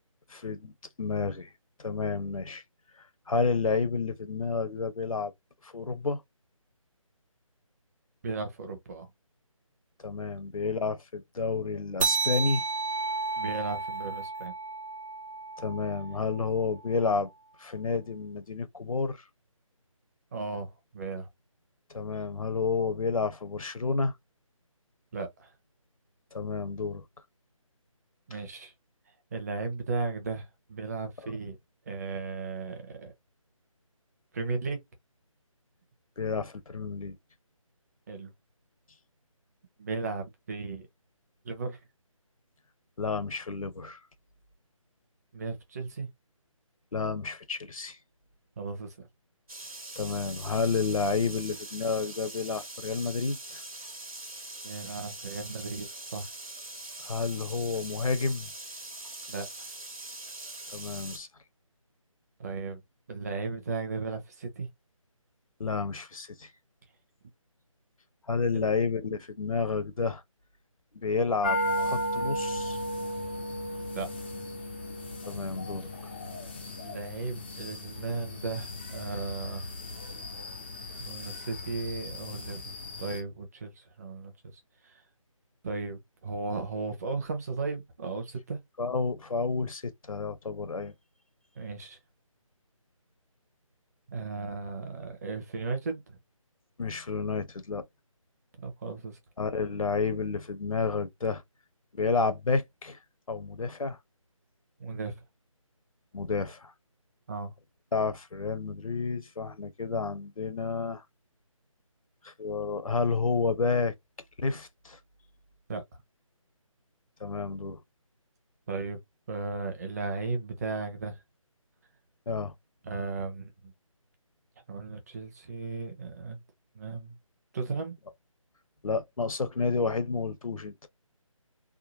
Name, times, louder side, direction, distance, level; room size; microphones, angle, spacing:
voice 1, 0.3-1.5 1.8-2.6 3.3-5.3 5.6-6.2 10.0-12.6 15.6-17.3 17.6-19.2 21.9-24.1 26.3-27.0 36.2-37.2 43.0-44.0 46.9-48.0 50.0-53.6 57.0-58.5 60.7-61.3 65.6-66.5 68.3-70.2 70.9-72.8 75.3-75.9 88.8-90.9 96.8-97.8 99.4-101.4 101.9-103.0 103.3-104.0 106.1-106.7 107.9-111.0 112.2-113.9 114.4-115.0 117.2-117.8 122.3-122.5 128.8-130.9, left 4 dB, 75° left, 0.9 m, -30 dB
voice 2, 8.2-9.1 13.4-14.5 20.3-21.3 25.1-25.5 28.3-28.7 29.3-31.6 31.9-33.1 34.3-34.8 38.1-38.3 39.8-40.9 41.4-41.8 45.3-46.1 48.6-49.1 54.6-56.3 59.3-59.5 62.4-62.8 63.1-64.7 68.5-68.7 73.9-74.1 76.8-79.7 81.0-82.7 83.0-85.0 85.6-88.6 91.6-92.0 94.1-96.2 98.6-99.2 104.8-105.2 107.3-107.5 115.7-115.8 118.7-119.0 119.3-121.2 122.8-123.5 124.7-126.4 126.7-127.1 127.5-128.0, right 4 dB, 30° right, 0.9 m, -35 dB
Reception bell, 12.0-16.9, right 4 dB, 70° right, 0.6 m, -32 dB
sound 1, 49.5-61.2, right 2 dB, 85° right, 1.5 m, -43 dB
sound 2, 71.4-83.2, equal, 20° left, 0.5 m, -35 dB
3.7 x 2.2 x 2.8 m
figure-of-eight pair, 160°, 18 cm